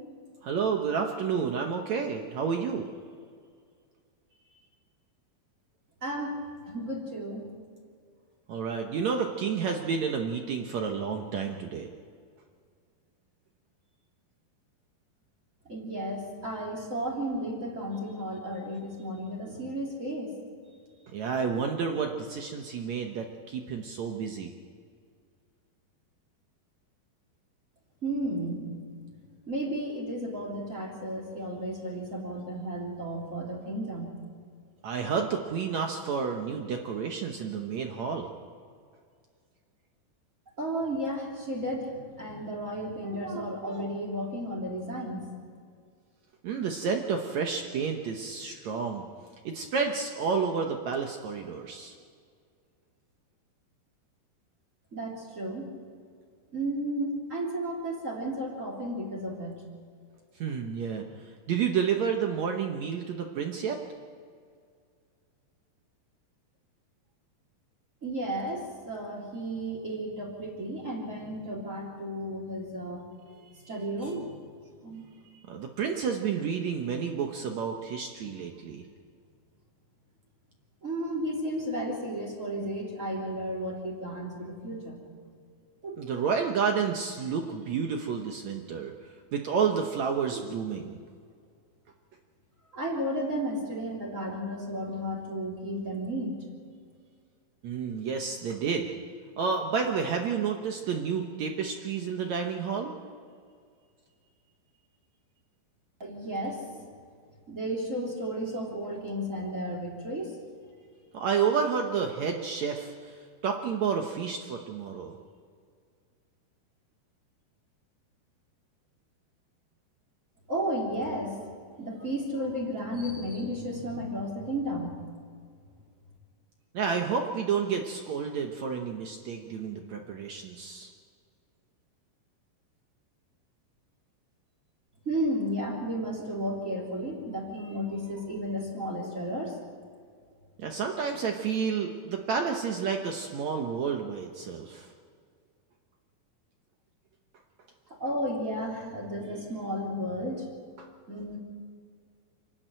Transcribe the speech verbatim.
Hello, good afternoon. I'm okay. How are you? I'm good too. All right. You know, the king has been in a meeting for a long time today. Yes, I saw him leave the council hall early this morning with a serious face. Yeah, I wonder what decisions he made that keep him so busy. Hmm. Maybe it is about the taxes. He always worries about the health of uh, the kingdom. I heard the queen ask for new decorations in the main hall. Oh, yeah, she did. And the royal painters are already working on the designs. Mm, the scent of fresh paint is strong. It spreads all over the palace corridors. That's true. Mm, and some of the servants are coughing because of it. Hmm, yeah. Did you deliver the morning meal to the prince yet? Yes, uh, he ate uh, quickly and went uh, back to his uh, study room. Uh, the prince has been reading many books about history lately. Mm, he seems very serious for his age. I wonder what he plans for the future. The royal gardens look beautiful this winter, with all the flowers blooming. I watered them yesterday and the gardeners worked hard to keep them neat. Mm, yes, they did. Uh, by the way, have you noticed the new tapestries in the dining hall? Yes, they show stories of old kings and their victories. I overheard the head chef talking about a feast for tomorrow. Oh, yes, the feast will be grand with many dishes from across the kingdom. Yeah, I hope we don't get scolded for any mistake during the preparations. Hmm, yeah, we must work carefully. The king notices even the smallest errors. Yeah, sometimes I feel the palace is like a small world by itself. Oh, yeah, the, the small world. Mm,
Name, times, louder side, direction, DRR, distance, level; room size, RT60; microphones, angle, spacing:
voice 1, 0.4-2.9 8.5-11.9 21.0-24.5 34.8-38.3 46.4-49.0 49.4-51.9 60.3-63.8 73.4-73.8 75.5-78.9 86.0-91.0 97.6-98.9 99.4-103.0 111.1-115.2 126.7-130.9 140.6-144.9 150.8-150.9, right 6 dB, 80° right, 3 dB, 1.6 m, -30 dB
voice 2, 6.0-6.4 6.7-7.4 15.6-20.3 28.0-28.8 29.5-34.1 40.6-45.3 54.9-55.7 56.5-59.6 68.0-73.0 73.7-74.4 74.8-75.0 80.8-85.0 85.8-86.0 90.3-90.4 92.7-96.4 106.0-106.9 107.5-110.3 120.5-121.4 121.8-124.9 135.0-139.5 148.0-150.5 151.1-151.4, equal, 20° right, -2 dB, 3.1 m, -33 dB
26.5 x 12.0 x 9.2 m, 2.1 s
omnidirectional pair, 4.8 m